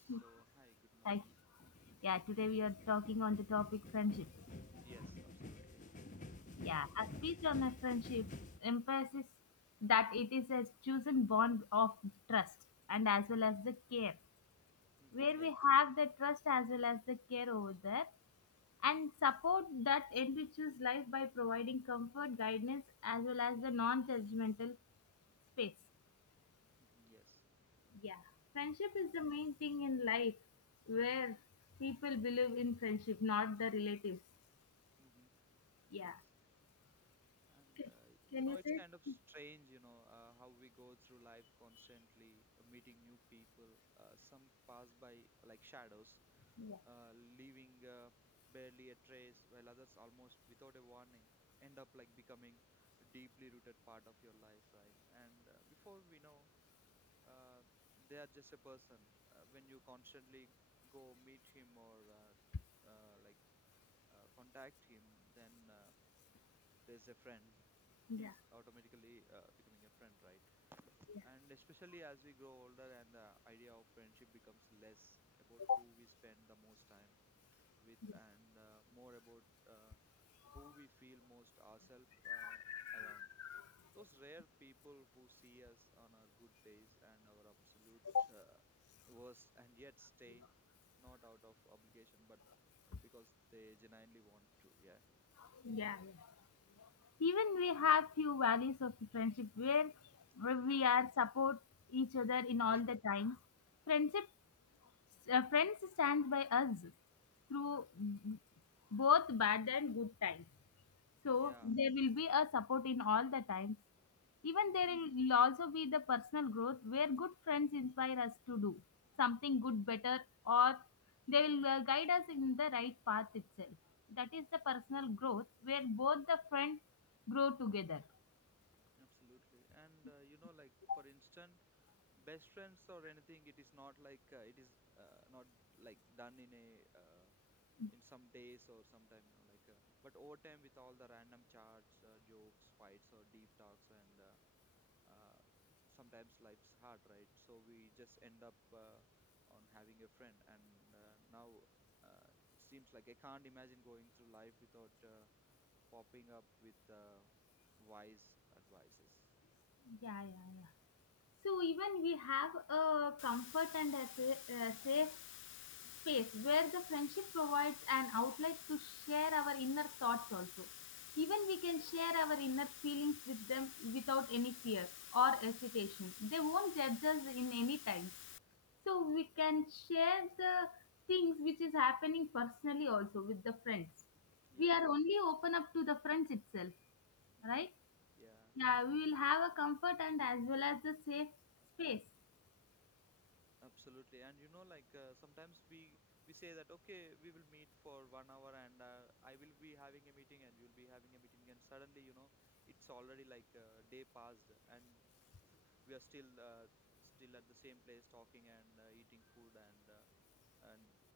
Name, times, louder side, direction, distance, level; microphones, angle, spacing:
voice 1, 0.0-1.4 4.8-6.1 6.6-7.3 15.0-15.5 26.8-27.4 29.1-29.2 35.0-35.3 36.0-36.3 36.9-37.1 37.5-48.1 48.5-51.3 51.6-56.8 57.2-57.7 58.0-60.6 60.8-62.4 62.8-63.3 63.7-65.9 66.9-67.6 68.1-77.2 77.5-80.0 80.5-82.6 82.9-83.3 83.9-88.6 89.1-90.5 91.0-92.4 92.8-95.0 95.3-95.6 102.7-102.8 111.3-111.7 114.6-114.9 129.0-137.3 137.9-144.4 145.0-145.4 145.9-149.0 149.5-151.7 152.0-155.3 155.9-157.3 157.8-159.3 184.5-184.9 187.4-187.7 188.1-188.5 193.6-196.0 196.3-205.0 205.5-206.7 207.0-210.0 210.6-210.9, right 1 dB, 10° right, 4.5 m, -62 dB
sound 1, 1.2-8.6, left 1 dB, 35° left, 1.2 m, -53 dB
voice 2, 2.0-4.5 6.6-8.3 8.6-9.3 9.8-12.5 12.9-14.2 15.1-18.1 18.8-24.8 25.6-25.7 27.9-28.2 28.5-30.4 30.9-31.4 31.8-34.2 35.9-36.2 37.8-37.9 38.3-38.8 46.6-46.8 68.1-68.3 75.7-75.8 78.0-78.1 82.3-83.7 88.0-88.3 95.5-96.3 96.8-96.9 97.2-99.9 100.4-101.6 101.9-103.4 103.9-104.3 105.3-106.9 107.5-108.4 108.9-110.4 111.2-113.8 114.4-118.8 119.2-120.8 121.3-123.8 124.1-126.8 127.3-128.1 130.9-131.0 137.8-137.9 159.9-160.7 161.4-165.2 166.1-170.7 171.2-178.1 178.9-180.8 181.1-183.9 184.6-186.7 187.4-187.7 188.6-191.3 191.8-192.0, left 6 dB, 90° left, 0.8 m, -36 dB
Water, 163.2-178.4, left 14 dB, 55° left, 1.9 m, -53 dB
head